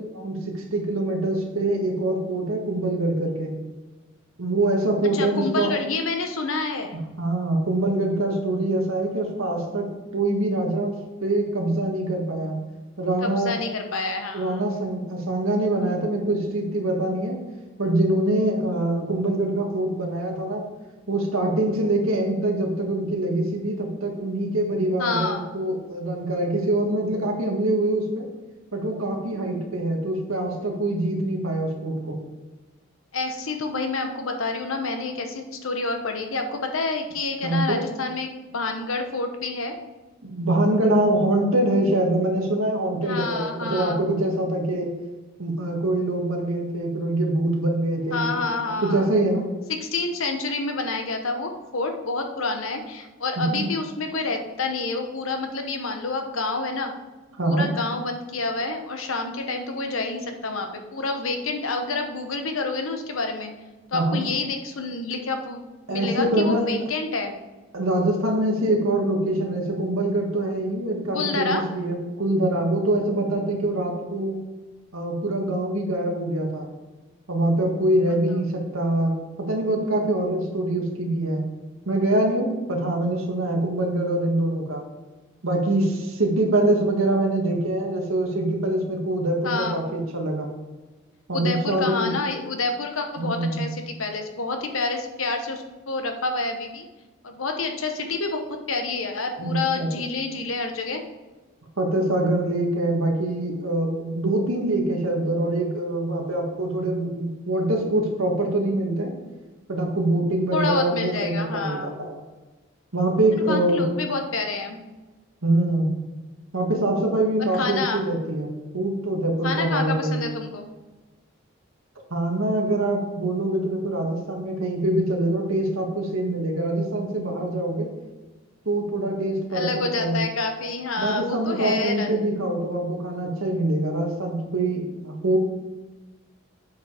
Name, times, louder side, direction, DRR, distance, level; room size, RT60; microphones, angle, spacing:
voice 1, 0.1-3.5 4.4-5.7 7.2-12.6 13.0-13.5 14.3-17.4 17.8-20.6 21.1-28.3 28.7-32.2 37.4-37.8 40.2-44.9 45.4-48.3 48.6-49.4 53.4-53.7 57.4-57.7 63.9-64.2 65.9-66.6 67.7-74.4 74.9-76.7 77.3-79.1 79.4-81.4 81.8-84.8 85.4-90.5 91.3-92.1 93.2-93.6 99.4-99.9 101.8-109.1 109.7-112.2 112.9-113.8 115.4-115.9 116.5-120.2 122.1-127.9 128.6-130.2 131.0-135.4, right 1 dB, 90° right, 1 dB, 1.7 m, -24 dB
voice 2, 5.1-7.0 13.2-14.6 25.0-25.4 33.1-39.7 43.0-44.0 48.1-49.1 49.7-56.9 57.5-63.5 63.9-65.6 65.9-67.3 71.1-71.6 89.4-89.8 91.3-96.8 97.2-101.0 110.5-111.9 113.5-114.8 117.4-118.0 119.4-120.7 129.5-132.1, left 3 dB, 80° left, 5 dB, 1.0 m, -28 dB
8.0 x 5.0 x 5.0 m, 1.2 s
head